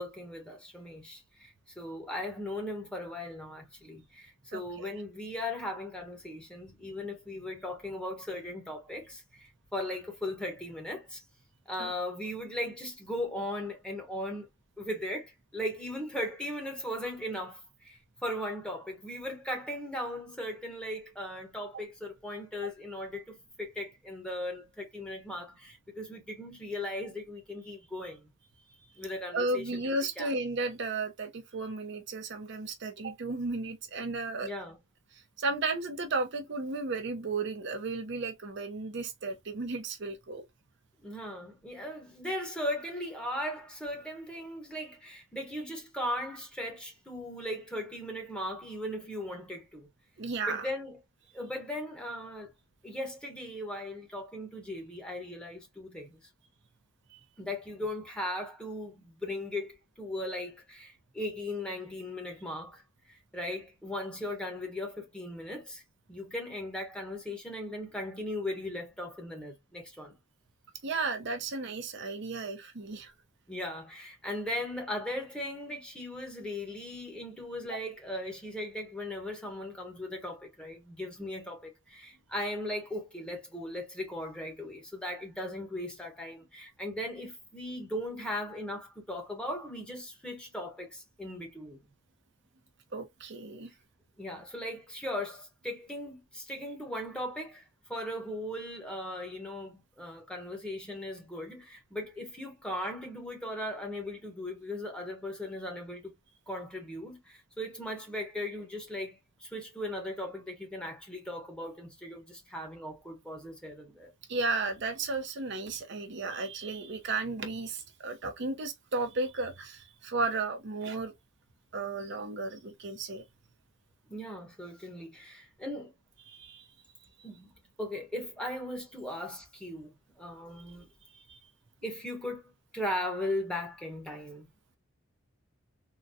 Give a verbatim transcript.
working with us, Ramesh. So I've known him for a while now, actually. So Okay. when we are having conversations, even if we were talking about certain topics for like a full thirty minutes, uh, we would like just go on and on with it. Like even thirty minutes wasn't enough for one topic. We were cutting down certain like uh, topics or pointers in order to fit it in the thirty minute mark because we didn't realize that we can keep going with a Uh, we conversation if we used to can. end at uh, thirty-four minutes or sometimes thirty-two minutes, and uh, Yeah, sometimes the topic would be very boring. Uh, we will be like, when this thirty minutes will go. huh. Yeah, there certainly are certain things like that you just can't stretch to like thirty minute mark even if you wanted to. But Yeah. then, but then, uh, yesterday while talking to J B, I realized two things. That you don't have to bring it to a like eighteen, nineteen minute mark, right? Once you're done with your fifteen minutes, you can end that conversation and then continue where you left off in the ne- next one. Yeah, that's a nice idea, I feel. Yeah. And then the other thing that she was really into was like, uh, she said that whenever someone comes with a topic, right, gives me a topic, I am like, okay, let's go, let's record right away so that it doesn't waste our time. And then if we don't have enough to talk about, we just switch topics in between. Okay. Yeah, so like sure, sticking sticking to one topic for a whole uh, you know uh, conversation is good, but if you can't do it or are unable to do it because the other person is unable to contribute, so it's much better to just like switch to another topic that you can actually talk about instead of just having awkward pauses here and there. Yeah, that's also nice idea. Actually, we can't be uh, talking this topic uh, for uh, more uh, longer, we can say. Yeah, certainly. And okay, if I was to ask you, um, if you could travel back in time,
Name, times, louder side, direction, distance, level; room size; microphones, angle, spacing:
voice 1, 0.0-11.2 11.7-14.5 14.8-28.3 29.0-29.8 30.2-30.3 34.4-34.8 41.0-49.9 50.5-51.0 51.3-52.5 52.8-56.2 57.4-65.8 66.1-70.2 73.5-91.8 94.2-97.6 97.9-106.1 106.5-114.1 124.1-125.9 127.2-127.5 127.8-130.9 131.8-134.5, left 1 dB, 5° left, 1.0 m, -38 dB
voice 2, 4.5-4.9 11.8-11.9 29.3-34.5 35.4-40.4 50.2-50.7 70.8-73.1 92.9-93.7 114.3-121.1 121.7-123.2 126.3-126.6 131.3-131.4, right 3 dB, 60° right, 0.7 m, -34 dB
3.8 x 2.1 x 2.6 m
head